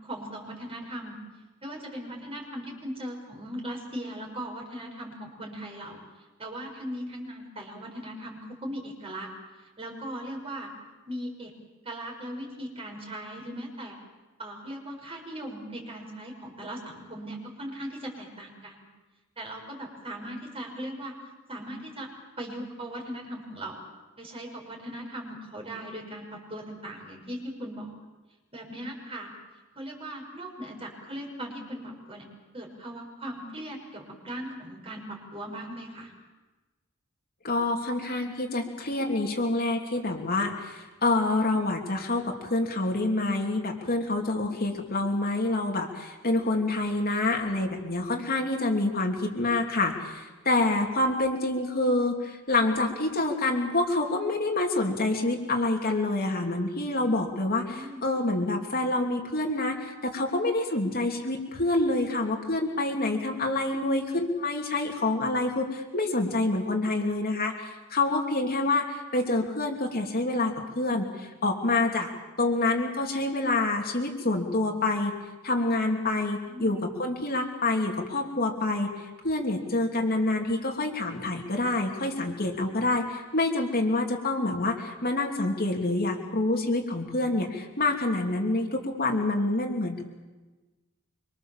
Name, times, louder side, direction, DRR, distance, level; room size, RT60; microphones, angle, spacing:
voice 1, 0.0-1.2 1.6-6.0 6.4-9.3 9.6-10.7 11.1-11.5 11.8-14.0 14.4-18.8 19.4-21.1 21.5-22.1 22.4-23.8 24.2-27.9 28.5-29.3 29.7-32.3 32.5-36.1 57.7-58.0 76.5-76.8, right 1 dB, 25° right, 1 dB, 6.3 m, -39 dB
voice 2, 37.4-72.1 72.4-75.1 75.4-90.0, left 2 dB, 45° left, 1 dB, 3.1 m, -27 dB
25.5 x 25.0 x 7.4 m, 1.2 s
head